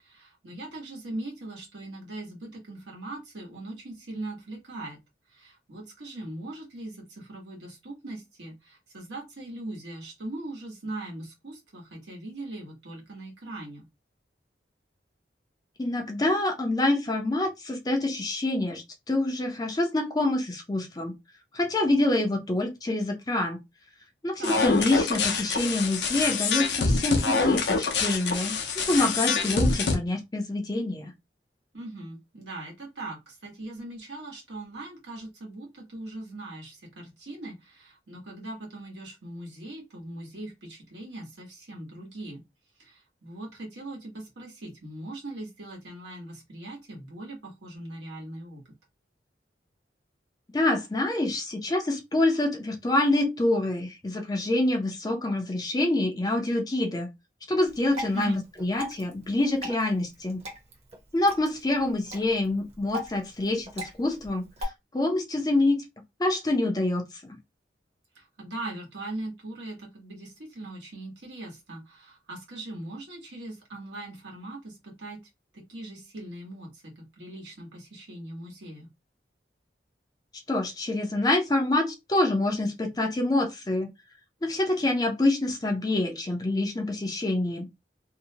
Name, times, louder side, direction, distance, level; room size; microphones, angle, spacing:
voice 1, 0.0-5.0 5.3-13.8 24.4-24.6 31.7-42.4 42.8-48.7 58.1-58.4 68.1-75.2 75.5-78.9, right 2 dB, 85° right, 1.2 m, -40 dB
voice 2, 15.8-21.1 21.5-23.6 24.2-31.1 50.5-57.1 57.5-60.4 61.1-65.8 66.2-67.4 80.5-83.9 84.4-87.7, left 2 dB, 20° left, 0.4 m, -26 dB
sound 1, 24.4-29.9, left 4 dB, 75° left, 0.5 m, -26 dB
Water / Drip, 57.6-64.6, left 1 dB, 35° right, 0.8 m, -40 dB
2.7 x 2.1 x 2.7 m
head